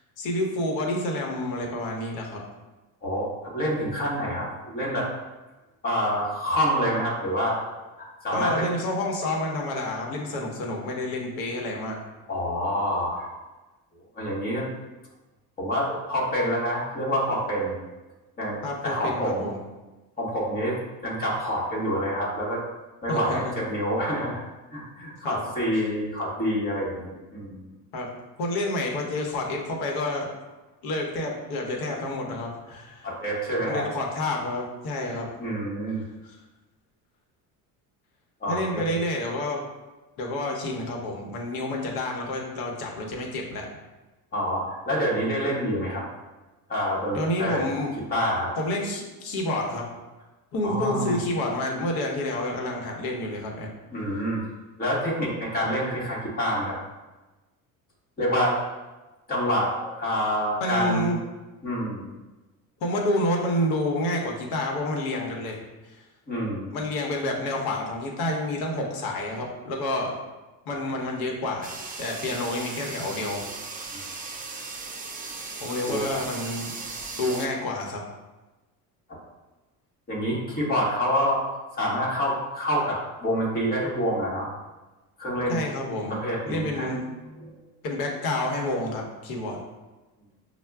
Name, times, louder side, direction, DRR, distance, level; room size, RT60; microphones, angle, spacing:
voice 1, 0.2-2.4 8.3-12.0 18.6-19.6 23.1-23.5 25.2-25.4 27.9-28.1 28.4-30.3 30.8-33.1 33.6-35.3 38.5-39.6 40.2-43.7 47.1-47.9 48.6-49.9 50.5-53.7 60.6-61.2 62.8-65.6 65.9-66.0 66.7-70.1 70.7-71.7 72.0-73.4 75.6-76.7 77.2-78.0 85.5-86.2 86.5-87.0 87.8-89.6, left 1 dB, 70° left, 0 dB, 1.0 m, -29 dB
voice 2, 3.0-5.1 5.8-7.6 8.0-8.7 12.3-13.4 14.1-14.6 15.6-17.8 18.4-18.6 18.8-19.5 20.2-20.8 21.0-22.6 23.0-24.4 24.7-27.7 33.0-33.9 35.4-36.0 38.4-38.9 44.3-46.0 46.7-47.7 48.1-48.5 50.6-51.2 53.9-54.4 54.8-56.7 58.2-58.6 59.3-61.2 61.6-62.1 66.3-66.8 73.9-74.0 75.9-76.1 79.1-79.2 80.1-81.4 81.7-84.5 85.2-85.6 86.1-86.9 87.4-87.5, equal, 25° left, -5 dB, 1.2 m, -27 dB
sound 1, 71.6-77.5, right 4 dB, 25° right, 0.3 m, -37 dB
6.5 x 2.2 x 2.3 m, 1.1 s
cardioid pair, 135°, 39 cm